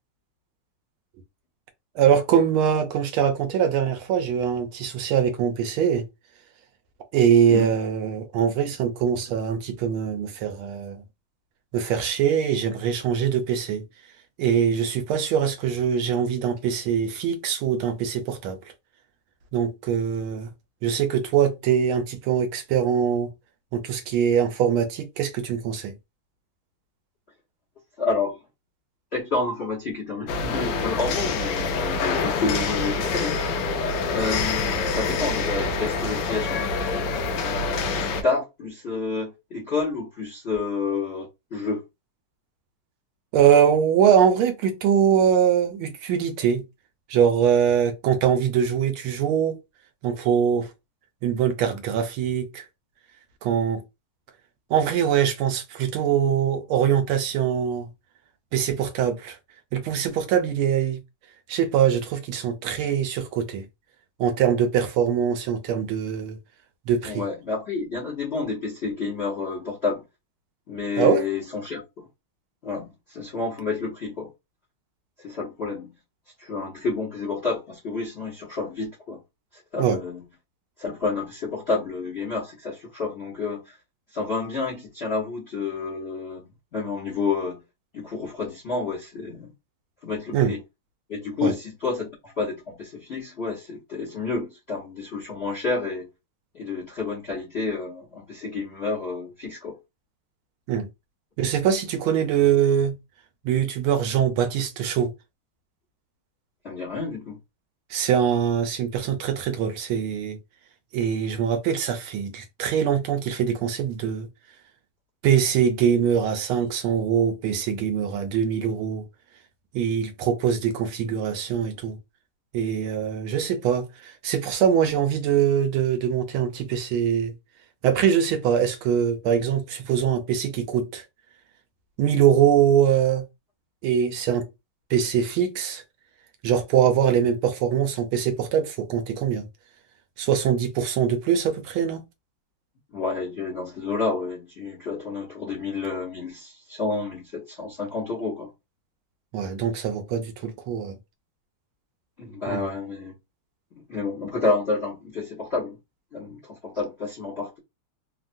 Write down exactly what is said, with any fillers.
Alors comme, heu, comme je t'ai raconté la dernière fois, j'ai eu un petit souci avec mon P C et Mmh. heu, en vrai, ça me commence à un petit peu me me faire, heu, me faire chier et j'aimerais changer de P C et je suis pas sûr, est-ce que je j'ai envie d'un P C fixe ou d'un P C portable? Donc heu, je sais que toi, tu es un petit peu expert en en tout ce qui est informatique. Qu'est-ce que tu me conseilles? Alors, expert en informatique et terminé. Pas grand-chose, mais un peu moins de détails. Euh, ça dépend déjà, qu'est-ce que l'utilisation taf plus euh, école ou plus euh, jeu? Heu, ouais, en vrai, plutôt, heu, utilité. Genre, heu, quand tu as envie de jouer, tu joues, donc faut une bonne carte graphique. Quand En vrai, ouais, je pense plutôt orientation P C portable. Mais le P C portable, il est je sais pas, je trouve qu'ils sont très surcotés en termes de performance et en termes de de prix. Ouais, mais après, il y en a des bons, des P C gamers euh, portables, Ah ouais? mais ils sont chers, quoi. Voilà, c'est souvent, faut mettre le prix, quoi. C'est ça le problème. Si tu veux un très bon P C portable, parce que oui, sinon il surchauffe vite, quoi. C'est ça Ouais. le, ça le problème d'un P C portable euh, gamer, c'est que ça surchauffe. Donc, euh, ça va bien qui tient la route, euh, même au niveau euh, du coup refroidissement, ouais, c'est faut mettre le Mmh. prix. Et du coup, Ouais. si toi ça te dérange pas d'être en P C fixe, ouais, c'est c'est mieux, parce que t'as des solutions moins chères et, et de très bonne qualité euh, en P C gamer euh, fixe, quoi. Mmh. Je sais pas si tu connais le le youtubeur Jean-Baptiste Chaud. Ça me dit rien du tout. C'est un, c'est une personne très très drôle. C'est Et je me rappelle, ça fait très longtemps qu'il fait des concepts de P C gamer à cinq cents euros, P C gamer à deux mille euros, et il propose des configurations et tout. Et euh, je sais pas. C'est pour ça, moi, j'ai envie de, de, de monter un petit P C. Après, je sais pas. Est-ce que, par exemple, supposons un P C qui coûte mille euros euh, et c'est un P C fixe, genre pour avoir les mêmes performances en P C portable, faut compter combien? Soixante-dix pour cent de plus à peu près, non? Ouais, tu es dans ces eaux-là, ouais, tu, tu vas tourner autour des mille, euh, mille six cents, mille sept cent cinquante euros, quoi. Ouais, donc ça vaut pas du tout le coup. euh. Bah Hmm. ouais, mais, mais bon, après t'as l'avantage d'un P C portable, même transportable facilement partout.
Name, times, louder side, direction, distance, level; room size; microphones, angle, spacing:
voice 1, 2.0-6.1 7.1-11.0 11.7-13.8 14.4-18.6 19.5-20.5 20.8-23.3 23.7-25.9 43.3-46.6 47.1-49.6 50.0-50.7 51.2-52.6 53.4-53.8 54.7-57.9 58.5-59.4 59.7-61.0 61.5-63.6 64.2-66.4 66.9-67.2 71.0-71.2 79.8-80.0 90.3-90.5 91.4-91.5 100.7-100.9 101.4-102.9 103.4-105.1 107.9-110.4 110.9-114.3 115.2-119.0 119.7-122.0 122.5-127.3 127.8-131.0 132.0-133.2 133.8-134.5 134.9-135.8 136.4-139.5 140.2-142.0 149.3-151.0 152.5-152.7, right 8 dB, 80° right, 1.4 m, -23 dB
voice 2, 28.0-28.4 29.1-33.3 34.1-41.8 67.0-70.0 70.7-72.1 72.6-74.3 75.2-76.0 76.4-79.2 79.7-80.3 80.8-83.8 84.1-86.4 86.7-87.6 87.9-89.5 90.0-90.6 91.1-96.1 96.5-99.8 106.6-107.4 142.9-148.5 152.2-153.1 153.7-155.8 156.1-157.6, left 4 dB, 50° left, 0.8 m, -29 dB
sound 1, 30.3-38.2, left 4 dB, 80° left, 0.9 m, -26 dB
3.5 x 2.2 x 2.5 m
omnidirectional pair, 2.4 m